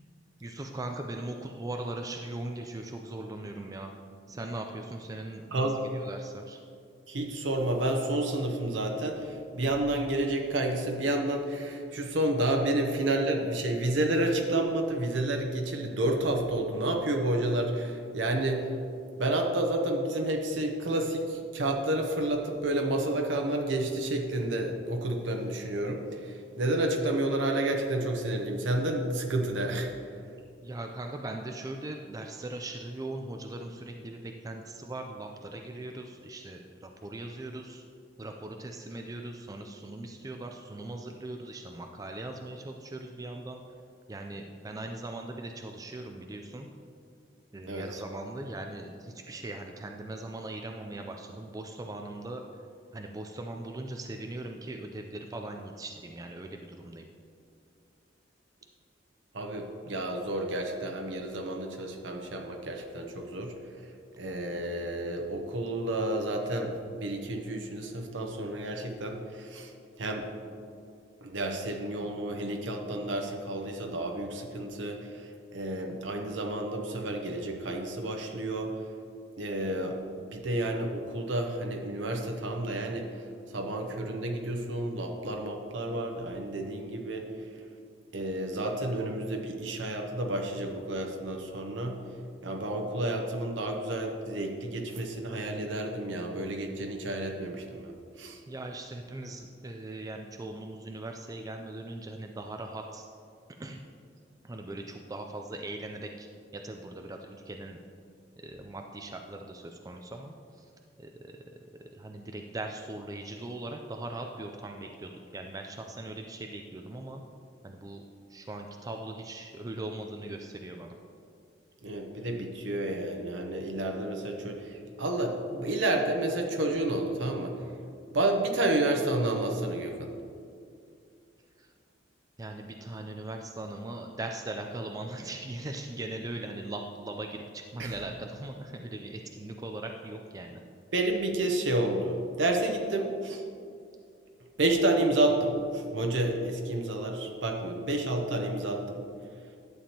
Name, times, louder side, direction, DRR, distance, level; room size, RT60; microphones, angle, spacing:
voice 1, 0.4-3.9 4.3-5.7 6.0-6.6 30.6-37.8 38.2-43.6 44.1-46.7 47.5-52.4 52.9-57.1 98.5-103.1 103.6-103.8 104.4-106.3 106.5-107.8 108.4-110.7 111.0-111.4 111.9-117.2 117.6-118.0 118.3-120.9 131.6-131.7 132.4-140.6, right 2 dB, 20° right, 3 dB, 0.4 m, -40 dB
voice 2, 5.5-5.8 7.1-18.7 19.2-30.1 47.7-48.0 59.3-63.5 64.2-69.7 70.0-70.3 71.2-78.8 79.4-87.3 88.1-92.0 92.4-98.4 121.8-127.6 128.1-130.1 137.8-137.9 140.9-143.4 144.6-149.1, right 1 dB, 85° right, 3 dB, 0.8 m, -30 dB
11.5 x 7.1 x 2.9 m, 2.4 s
head